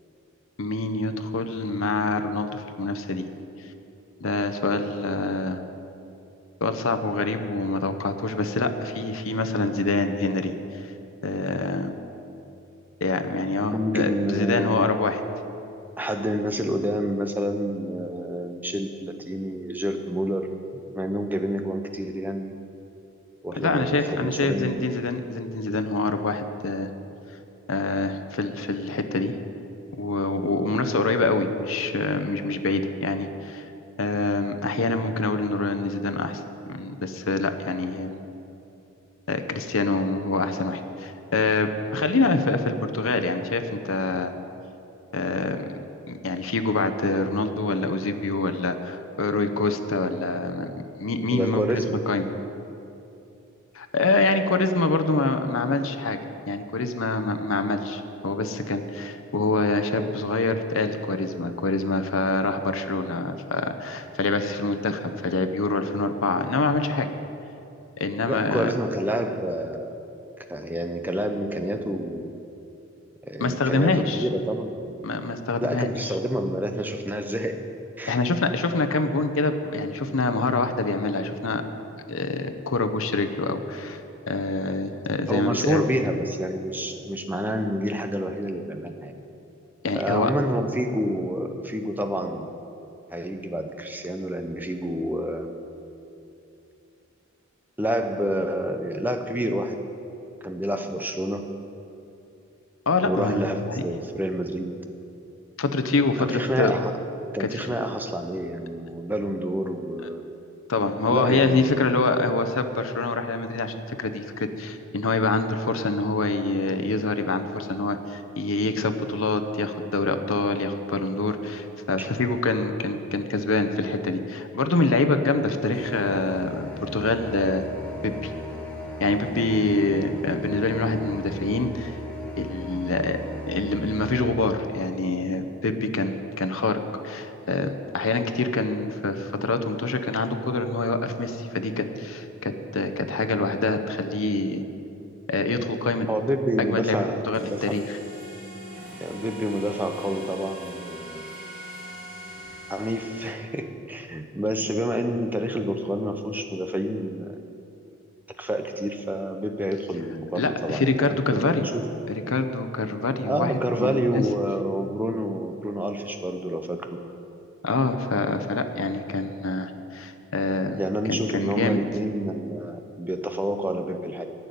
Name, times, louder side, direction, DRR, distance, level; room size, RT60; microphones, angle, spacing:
voice 1, 0.6-3.3 4.2-5.6 6.6-10.5 11.2-11.9 13.0-15.2 23.6-26.9 27.7-29.3 30.0-33.6 34.0-36.4 36.7-38.2 39.3-44.3 45.1-45.7 46.1-50.7 51.0-51.6 52.1-52.3 53.7-56.2 56.5-67.1 68.0-68.7 73.4-74.2 75.0-75.9 78.1-81.6 82.1-84.0 84.3-85.9 89.8-90.3 102.9-103.8 105.6-106.7 107.4-107.5 110.7-127.7 128.0-128.3 129.0-132.0 132.4-133.2 133.5-144.6 145.3-146.1 146.6-147.8 160.3-161.7 162.1-163.5 163.8-164.2 167.6-170.8 171.1-171.8, left 3 dB, 90° left, 8 dB, 0.8 m, -25 dB
voice 2, 13.7-14.9 16.0-20.5 20.7-22.5 23.4-24.8 51.3-52.0 68.3-69.9 70.5-72.3 73.2-74.9 75.6-77.6 78.0-78.2 85.3-89.1 89.9-92.5 93.1-95.5 97.8-99.7 100.4-101.4 103.0-104.7 106.2-106.9 107.3-110.2 111.1-111.8 122.0-122.1 146.1-147.8 149.0-151.3 152.7-157.3 158.4-161.8 163.2-166.8 170.8-174.2, equal, 10° right, 6 dB, 0.7 m, -28 dB
sound 1, 125.7-134.2, left 1 dB, 10° left, 1.7 m, -37 dB
sound 2, 147.3-153.3, equal, 40° right, 3.4 m, -41 dB
11.0 x 6.9 x 9.4 m, 2.8 s
head